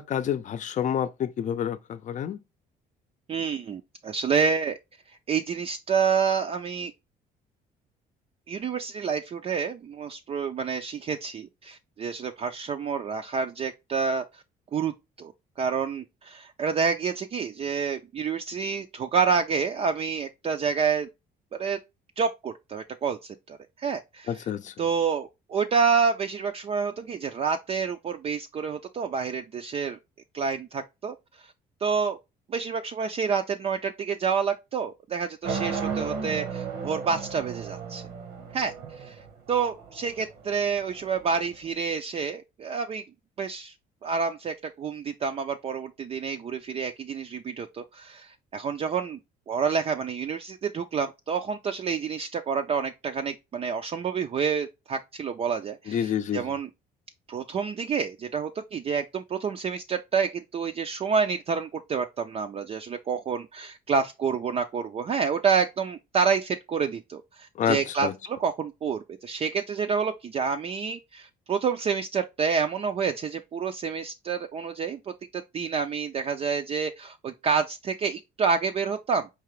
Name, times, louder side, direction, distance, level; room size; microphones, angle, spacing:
voice 1, 0.0-2.4 24.3-24.7 55.9-56.4 67.6-68.1, left 9 dB, 45° left, 0.6 m, -28 dB
voice 2, 3.3-4.8 5.3-6.9 8.5-14.4 14.7-21.1 21.5-21.8 22.2-24.4 24.8-30.0 30.3-31.5 31.8-32.2 32.5-38.0 38.5-39.2 39.5-43.0 43.4-43.7 44.0-49.2 49.5-56.7 57.3-79.3, right 6 dB, 35° right, 0.4 m, -28 dB
sound 1, 35.4-41.5, right 6 dB, 85° right, 1.1 m, -34 dB
4.7 x 2.9 x 3.1 m
cardioid pair, 110°, 17 cm